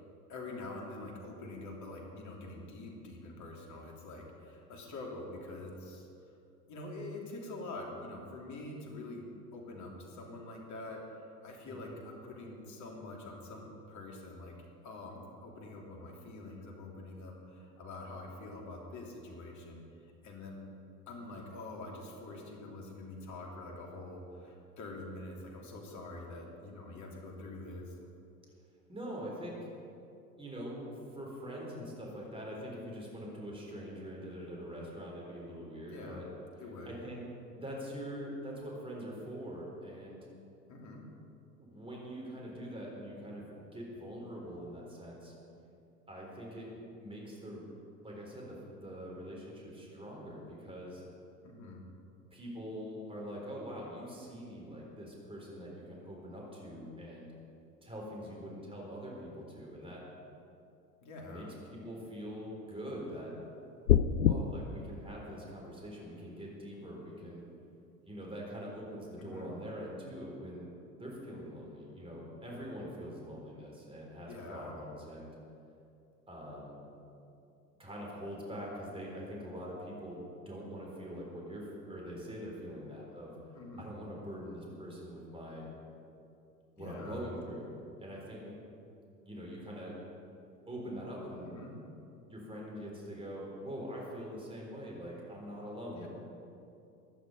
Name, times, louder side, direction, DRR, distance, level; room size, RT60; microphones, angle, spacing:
voice 1, 0.3-6.1 6.7-14.6 14.8-19.8 20.2-20.7 21.1-28.0 35.9-36.2 36.6-36.9 40.7-41.1 51.4-51.8 61.0-61.5 69.2-69.5 74.3-74.8 83.5-83.9 86.8-87.2 91.5-91.7 95.9-96.1, left 2 dB, 35° left, 0 dB, 3.0 m, -45 dB
voice 2, 11.7-12.0 28.9-29.7 30.4-36.3 36.9-37.2 37.5-40.2 41.6-45.3 46.1-47.7 48.0-51.0 52.3-57.3 57.8-60.0 61.2-63.4 64.3-67.4 68.1-70.7 71.0-75.3 76.3-76.8 77.8-83.3 83.8-85.7 86.8-88.5 89.2-90.0 90.7-91.6 92.3-96.1, equal, 10° right, -3 dB, 4.0 m, -43 dB
sound 1, 63.9-64.4, left 10 dB, 80° left, 0.7 m, -23 dB
16.5 x 11.0 x 5.4 m, 2.7 s
figure-of-eight pair, 90°, 49 cm